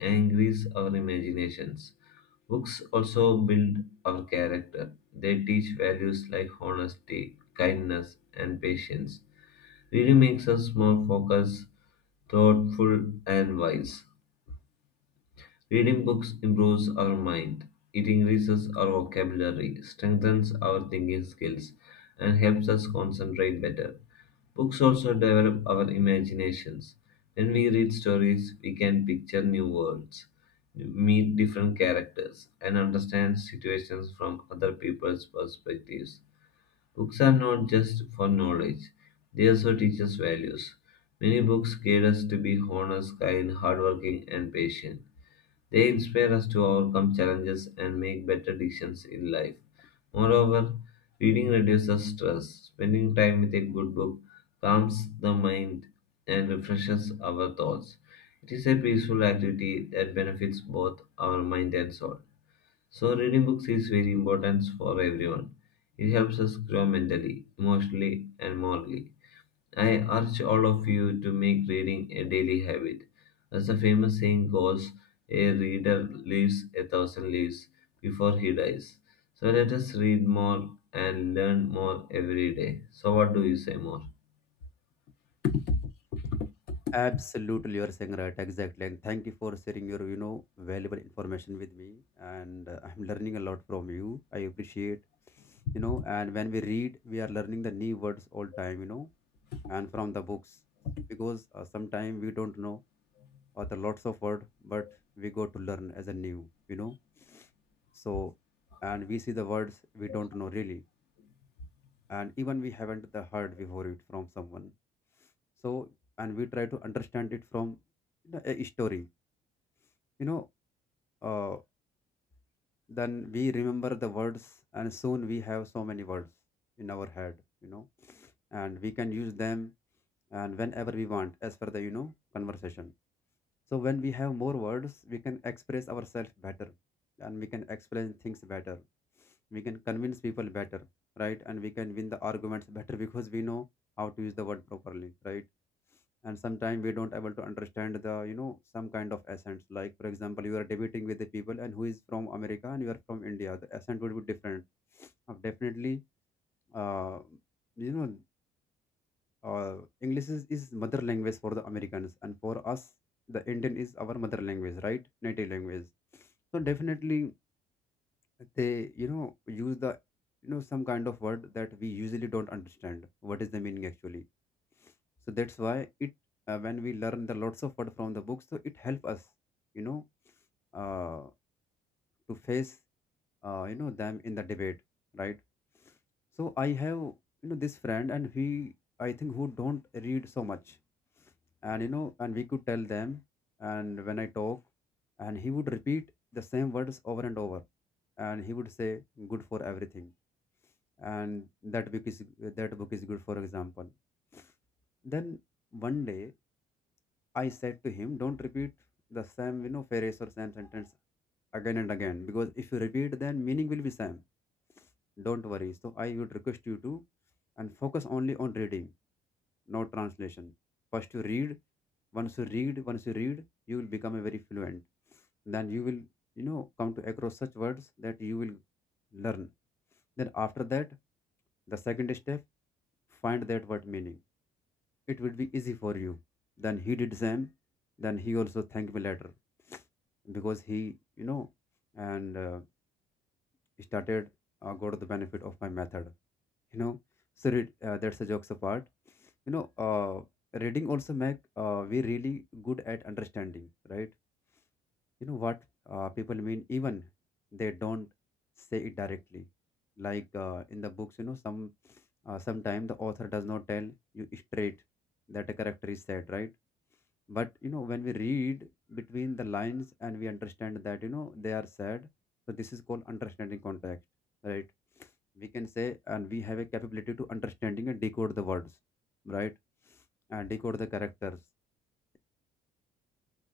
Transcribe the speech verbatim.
and increase our imaginations. Books also build our character. They teach values like honesty, kindness, and patience. Reading makes us more focused, thoughtful, and wise. Reading books improves our mind. It increases our vocabulary, strengthens our thinking skills, and helps us concentrate better. Books also develop our imaginations. When we read stories, we can picture new worlds, meet different characters, and understand situations from other people's perspectives. Books are not just for knowledge, they also teach us values. Many books guide us to be honest, kind, hardworking, and patient. They inspire us to overcome challenges and make better decisions in life. Moreover, reading reduces stress. Spending time with a good book calms the mind and refreshes our thoughts. It is a peaceful activity that benefits both our mind and soul. So, reading books is very important for everyone. It helps us grow mentally, emotionally, and morally. I urge all of you to make reading a daily habit. As the famous saying goes, a reader lives a thousand lives before he dies. So let us read more and learn more every day. So, what do you say more? Absolutely, you're saying right, exactly. And thank you for sharing your, you know, valuable information with me. And uh, I'm learning a lot from you. I appreciate, you know. And when we read, we are learning the new words all time, you know, and from the books, because uh, sometimes we don't know or the lots of word, but we go to learn as a new, you know. So, and we see the words we don't know really, and even we haven't the heard before it from someone. So, and we try to understand it from you know, a story, you know. Uh, then we remember the words, and soon we have so many words in our head, you know, and we can use them and whenever we want as per the you know conversation. So when we have more words, we can express ourselves better, and we can explain things better. We can convince people better, right? And we can win the arguments better because we know how to use the word properly, right? And sometimes we don't able to understand the you know some kind of accents. Like for example, you are debating with the people and who is from America and you are from India. The accent would be different. Uh, definitely, uh, you know, uh, English is, is mother language for the Americans, and for us, the Indian is our mother language, right? Native language. So definitely, they you know use the you know some kind of word that we usually don't understand. What is the meaning actually? So that's why it uh, when we learn the lots of word from the books, so it help us, you know, uh, to face uh, you know them in the debate, right? So I have you know this friend and he I think who don't read so much, and you know and we could tell them, and when I talk, and he would repeat the same words over and over, and he would say good for everything, and that book is that book is good for example. Then one day I said to him, don't repeat the same, you know, phrase or same sentence again and again because if you repeat, then meaning will be same. Don't worry. So I would request you to and focus only on reading, no translation. First you read. Once you read, once you read, you will become a very fluent. Then you will, you know, come to across such words that you will learn. Then after that, the second step, find that word meaning. It will be easy for you. Then he did same. Then he also thanked me later because he, you know, and uh, started uh, got the benefit of my method. You know, so read, uh, that's a jokes apart. You know, uh, reading also make uh, we really good at understanding, right? You know what uh, people mean even they don't say it directly. Like uh, in the books, you know, some uh, sometime the author does not tell you straight that a character is sad, right? But you know when we read between the lines and we understand that you know they are sad, so this is called understanding context, right? We can say and we have a capability to understanding and decode the words, right? And decode the characters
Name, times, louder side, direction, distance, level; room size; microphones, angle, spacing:
voice 1, 0.0-1.9 2.5-9.2 9.9-11.7 12.3-14.0 15.4-17.7 17.9-24.0 24.6-26.9 27.4-30.2 30.7-36.2 37.0-38.9 39.3-40.7 41.2-45.0 45.7-49.6 50.1-50.8 51.2-54.3 54.6-55.9 56.3-62.2 62.9-65.5 66.0-69.1 69.8-73.0 73.5-75.0 75.3-77.6 78.0-78.9 79.4-84.1 85.4-85.8 86.1-86.5 95.7-95.8 110.1-110.2, left 8 dB, 75° left, 0.6 m, -27 dB
voice 2, 86.9-95.0 95.7-99.1 99.7-100.6 101.1-102.8 103.6-104.8 105.2-107.0 107.3-107.5 107.9-108.3 108.8-110.8 112.1-114.7 115.6-115.9 116.2-117.8 118.3-119.1 120.2-120.5 121.2-121.6 122.9-126.3 126.8-127.4 127.6-129.7 130.3-132.9 133.7-136.7 137.2-138.8 139.5-140.8 141.2-143.6 144.0-145.4 146.2-154.6 155.0-156.0 156.7-157.4 157.8-158.2 159.4-162.9 163.3-165.9 166.1-166.3 166.5-167.3 168.6-170.0 170.4-174.2 175.3-176.1 176.5-178.4 178.7-179.2 179.7-180.0 180.7-181.3 182.3-182.8 183.4-184.8 185.1-185.4 186.4-187.1 187.4-188.7 189.0-190.8 191.6-193.2 193.6-194.6 195.2-196.0 196.3-197.6 198.2-200.1 201.0-203.9 204.3-204.4 205.0-205.4 205.7-206.3 207.3-208.7 209.1-210.9 211.5-214.2 215.2-217.0 217.6-218.9 219.7-220.5 220.9-221.6 222.1-224.8 225.5-226.1 226.4-228.6 229.1-229.5 230.2-230.9 231.7-232.4 233.2-234.2 235.1-236.2 236.6-237.5 238.0-239.3 239.7-239.8 240.3-241.5 241.9-242.6 243.9-244.3 244.6-246.1 246.7-247.0 247.4-248.8 249.5-250.3 250.5-254.1 255.2-255.6 255.9-257.0 257.5-258.1 258.7-259.4 260.0-261.7 262.3-264.8 265.3-266.5 267.3-272.1 272.5-274.0 274.4-274.6 275.4-278.7 279.3-279.5 280.3-281.4, left 4 dB, 15° left, 0.3 m, -35 dB
3.3 x 2.3 x 2.3 m
cardioid pair, 110°, 17 cm